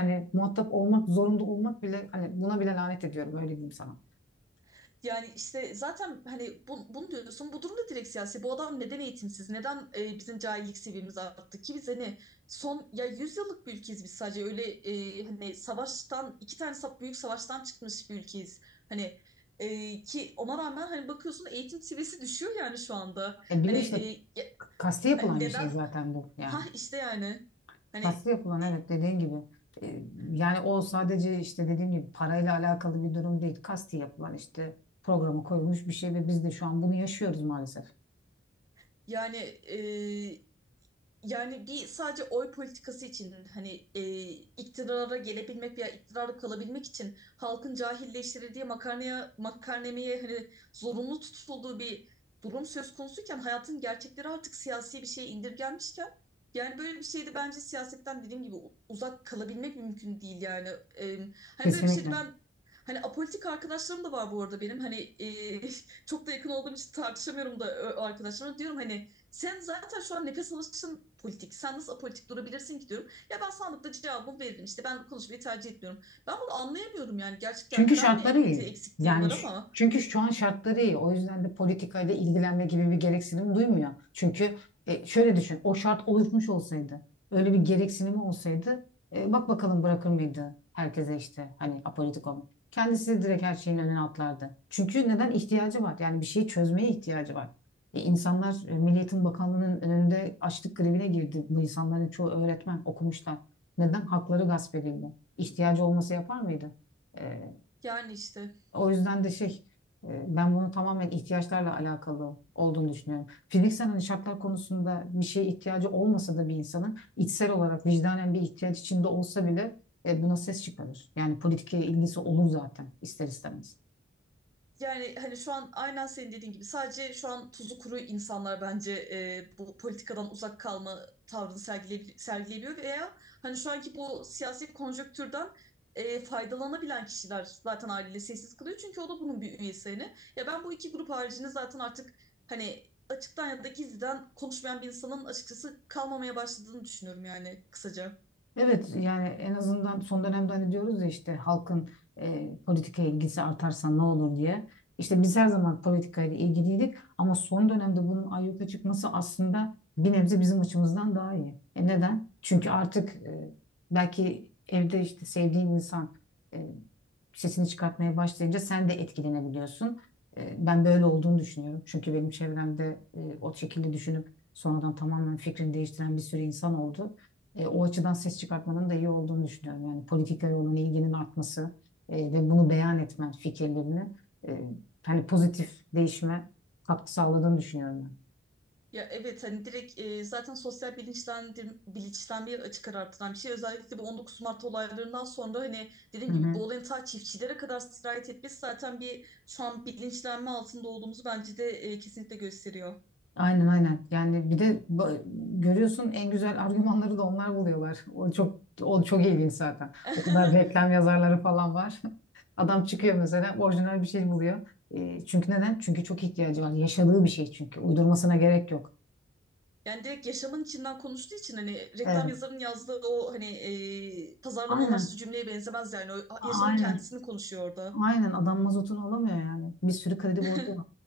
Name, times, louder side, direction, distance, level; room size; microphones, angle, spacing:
voice 1, 0.0-3.9 23.5-24.0 24.8-26.6 28.0-29.4 29.8-34.7 35.0-37.7 61.6-62.2 77.7-78.7 79.0-79.4 79.7-87.0 87.3-88.8 89.1-92.4 92.7-97.5 97.9-103.4 103.8-106.7 107.1-107.6 108.7-109.6 110.0-119.7 120.0-123.6 148.6-151.9 152.2-154.6 155.0-156.9 157.2-159.7 160.0-163.5 163.9-164.4 164.7-166.1 166.5-166.8 167.4-169.9 170.4-174.2 174.6-177.1 177.5-181.7 182.1-184.1 184.4-184.8 185.0-186.4 186.9-188.1 196.3-196.6 203.4-212.0 212.6-214.6 214.9-218.8 222.0-222.3 224.7-225.1 226.4-227.0 227.9-230.8, left 1 dB, 75° left, 1.0 m, -28 dB
voice 2, 4.7-19.2 19.6-24.5 25.2-25.7 26.4-27.4 27.9-28.2 28.6-28.7 39.1-40.4 41.2-52.0 52.4-56.1 56.5-62.3 62.7-78.7 79.0-79.7 107.8-108.6 124.8-135.7 135.9-142.0 142.5-142.8 143.1-148.1 188.9-203.0 210.0-210.6 219.9-228.0 230.4-230.8, right 2 dB, 20° right, 0.7 m, -38 dB
10.5 x 3.8 x 2.9 m
head